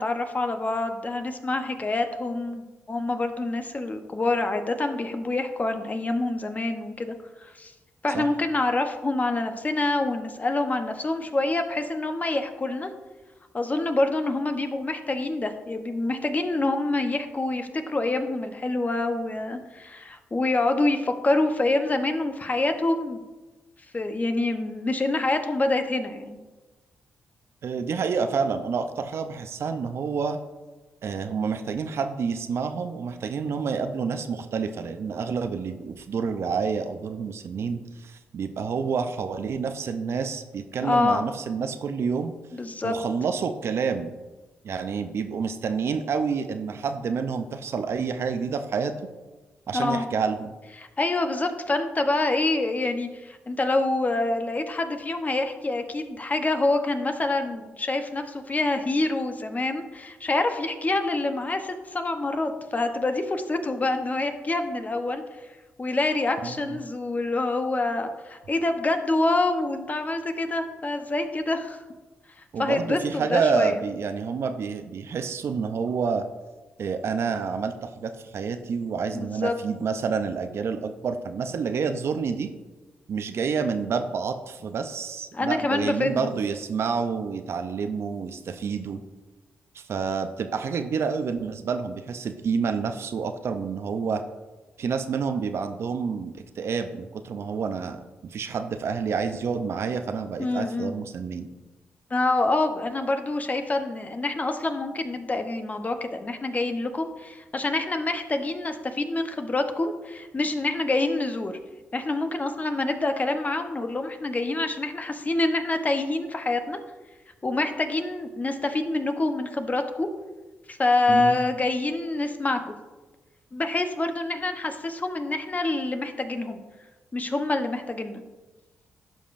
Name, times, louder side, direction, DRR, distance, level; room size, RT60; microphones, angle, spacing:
voice 1, 0.0-7.1 7.4-7.7 8.0-12.9 13.5-23.2 23.9-26.4 40.8-41.3 42.5-43.0 49.7-50.0 50.8-65.4 65.8-71.8 72.6-73.8 79.1-79.6 85.3-86.3 100.4-100.9 102.1-111.6 111.9-116.8 117.4-120.1 120.7-122.6 123.5-126.6 127.1-128.2, left 2 dB, 35° left, 7 dB, 0.9 m, -26 dB
voice 2, 27.6-30.4 31.0-42.3 42.8-44.1 44.6-48.9 49.7-50.5 66.4-66.8 72.5-76.3 76.8-82.5 83.1-89.0 89.7-94.2 94.8-98.0 98.3-101.5 121.1-121.4, right 5 dB, 65° right, 8 dB, 0.5 m, -28 dB
11.5 x 5.0 x 2.5 m, 1.2 s
supercardioid pair, 50°, 5 cm